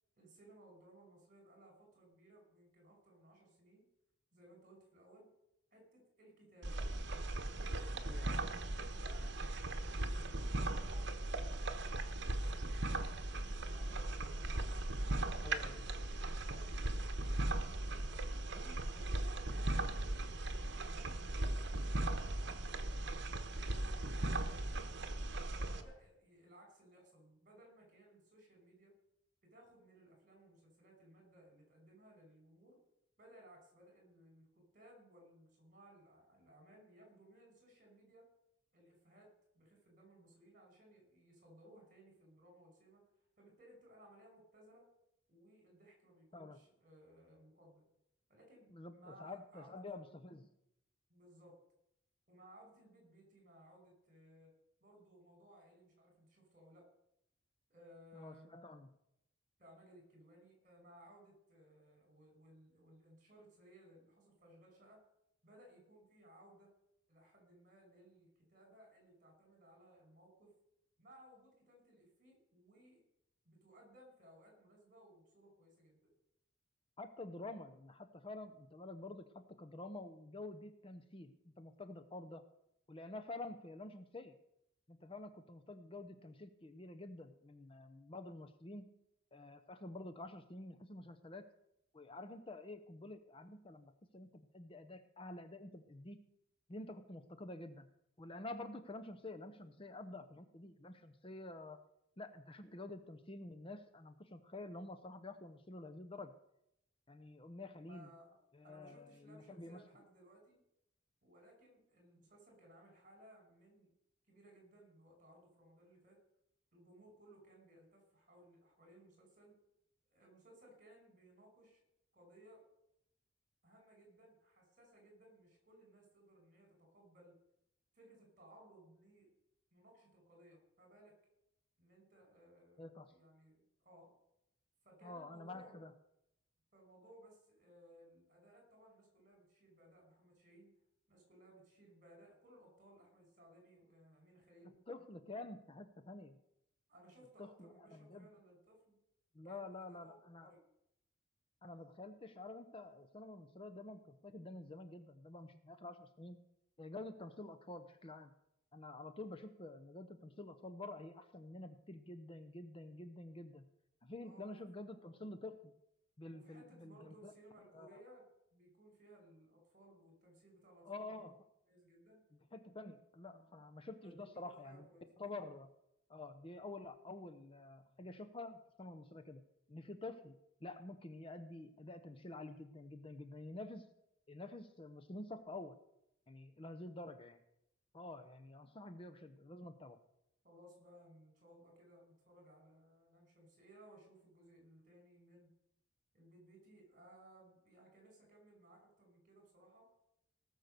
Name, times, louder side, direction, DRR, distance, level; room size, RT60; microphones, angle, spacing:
voice 1, 0.2-3.8 4.3-5.3 5.7-6.8 7.3-12.7 13.2-17.5 18.4-20.3 20.7-24.9 25.5-28.9 29.4-32.8 33.2-38.3 38.7-39.3 39.5-43.0 43.4-44.9 45.3-47.9 48.3-50.2 51.1-51.6 52.3-54.5 54.8-56.9 57.7-58.5 59.6-65.0 65.4-66.7 67.1-70.5 71.0-73.0 73.4-76.1 107.9-108.4 108.6-110.6 111.2-113.9 114.3-116.2 116.7-119.5 120.1-121.8 122.1-122.6 123.6-127.4 127.9-129.3 129.7-131.1 131.8-134.1 134.8-135.8 136.7-140.7 141.1-144.7 146.9-149.0 149.4-150.6 164.2-165.3 166.3-168.2 168.5-171.2 171.7-172.2 173.3-173.6 174.0-175.1 190.4-195.5 196.1-199.9, right 1 dB, 45° right, 2 dB, 5.5 m, -62 dB
sound 1, 6.6-25.8, right 2 dB, 65° right, 1.2 m, -38 dB
voice 2, 8.0-8.4 15.4-15.8 46.3-46.6 48.7-50.5 58.1-58.9 77.0-82.4 82.9-84.4 84.9-88.9 89.3-91.4 91.9-96.2 96.7-97.9 98.2-101.8 102.2-106.3 107.1-108.1 108.5-109.8 132.8-133.1 135.0-135.9 144.9-146.3 147.4-148.3 149.3-150.5 151.6-156.4 156.8-158.3 158.7-163.6 164.0-165.7 166.2-167.3 167.7-168.0 170.9-171.4 172.5-174.9 175.2-175.7 176.1-179.4 179.7-180.3 180.6-183.9 184.3-185.8 186.3-187.4 187.9-190.0, left 2 dB, 30° left, 10 dB, 0.7 m, -49 dB
18.5 x 6.6 x 6.7 m, 0.79 s
head